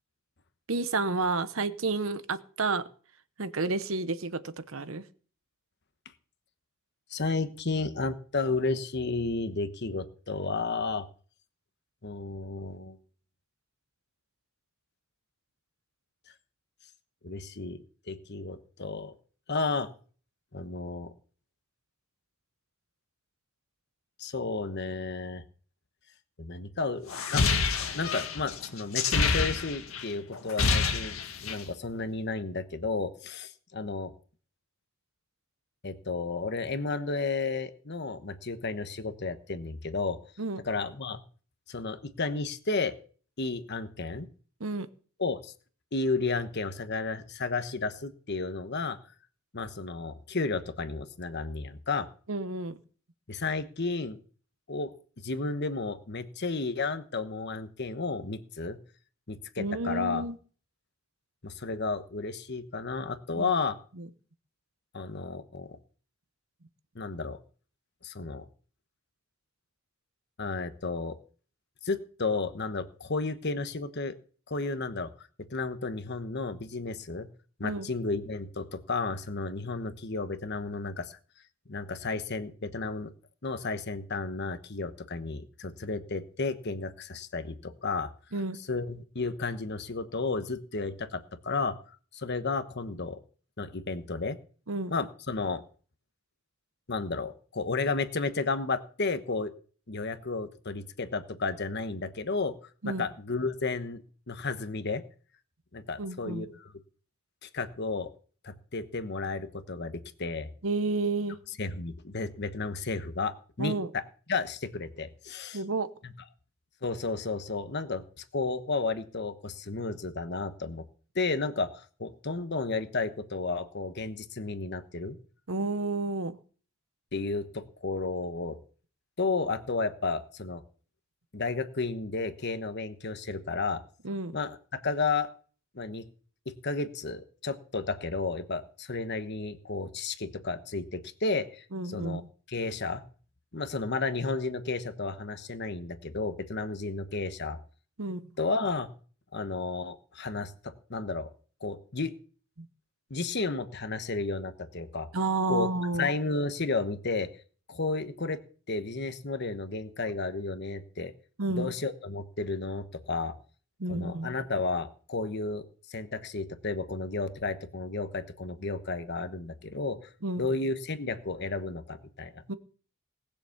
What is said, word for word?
B さんは最近あったなんか嬉しい出来事とかある？最近あった嬉しい出来事は、うーん、嬉しい出来事は、あの、そうね、何かう、な、なんか、まあ、その、めちゃめちゃ嬉しいっていうことは最近、なんかそんなにないんだけど、あの、えっと、俺 エムアンドエー の、まあ、仲介の仕事やってんねんけど、うん、だから、まあ、その、いかにしていい案件うん、を、いい売り案件を探探し出すっていうのが、まあその、給料とかにもつながんねやんか。うん、うん、で、最近、を自分でもめっちゃいいやんと思う案件をみっつ見つうけたから、まーん、あ、それが嬉しいかな。あとうん、は、うん、あの、なんだろう、その、あえっと、ずっと、なんだろう、こういう系の仕事、こういう、なんだろう、ベトナムと日本のビジネス、マッチングイベントとか、その日本の企業、ベトナムのなんかさ、なんか最先、ベトナムの最先端な企業とかにそう連れてって見学させたりとか、うん、そういう感じの仕事をずっとやりたかったから、それが今度のイベントで、うん、まあ、その、なんだろう、こう、俺がめちゃめちゃ頑張って、こう、予約を取り付けたとかじゃないんだけど、なんか偶然の弾みで、なんかうん、そういううん。企画を立ててもらえることができて、えー、政府に、ベ、ベトナム政府が、に、うん、がしてくれて、すごなんか、そうそうそうそう、なんかそこは割とこうスムーズだなと思って、なんか、こうどんどんやりたいことは、こう、現実味になってる。っ。おー、ていうところと、あとはやっぱ、その、大学院で経営の勉強してるから、うん、まあ、たかが、まあ、に、いっかげつちょっとだけど、やっぱ、それなりに、こう、知識とかついてきて、うん、うん、その、経営者、まあ、その、まだ日本人の経営者とは話してないんだけど、ベトナム人の経営者うん、とは、あの、話すた、なんだろう、こう、じ、自信を持って話せるようになったというか、あこう、財ー、務資料を見て、こう、これってビジネスモデルの限界があるよねって、うん、どうしようと思ってるのとか、うん、この、あなたはこういう選択肢、例えばこの業界とこの業界とこの業界があるんだけど、うん、どういう戦略を選ぶのかみたいな。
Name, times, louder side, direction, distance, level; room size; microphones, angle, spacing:
voice 1, 0.7-2.8 3.4-5.0 40.4-40.6 44.6-44.9 52.3-52.8 59.6-60.4 63.4-63.5 64.0-64.1 77.6-77.9 88.3-88.6 94.7-94.9 102.8-103.0 106.0-106.5 110.6-111.4 113.6-113.9 115.5-115.9 125.5-126.4 134.0-134.3 141.7-142.3 148.0-148.3 152.6-152.7 155.1-156.1 161.4-161.7 163.8-164.3 170.2-170.4 172.5-172.6, right 3 dB, 75° right, 1.0 m, -30 dB
voice 2, 7.1-11.1 12.0-13.0 17.2-19.1 19.5-19.9 20.5-21.1 24.2-25.4 26.4-27.5 27.9-31.2 31.4-34.1 35.8-40.2 40.6-41.2 41.7-43.0 43.4-44.3 45.2-45.5 45.9-49.0 49.5-52.1 53.3-54.2 54.7-55.0 55.2-58.8 59.3-60.2 61.4-63.8 64.9-65.8 66.9-67.4 68.0-68.5 70.4-71.2 71.8-74.2 74.5-75.1 75.5-77.3 77.6-81.2 81.7-83.1 83.4-88.1 88.7-91.8 92.1-93.2 93.6-94.4 94.9-95.6 96.9-99.5 99.9-102.5 102.8-104.0 104.3-105.0 105.7-106.7 107.4-108.1 108.4-110.5 111.6-114.0 114.3-115.6 116.0-116.1 116.8-120.8 121.1-125.2 127.1-128.6 129.2-130.6 131.3-133.8 134.3-135.3 135.7-136.1 136.6-142.2 142.5-143.0 143.5-147.6 148.4-148.9 149.3-151.3 151.6-152.1 153.1-155.1 155.5-155.7 156.0-157.3 157.7-158.4 158.7-161.1 161.5-163.3 163.9-170.1 170.4-172.4, left 3 dB, 55° left, 1.1 m, -32 dB
sound 1, 27.1-30.0 30.3-31.7, left 4 dB, 75° left, 1.8 m, -27 dB
19.0 x 7.0 x 7.1 m
head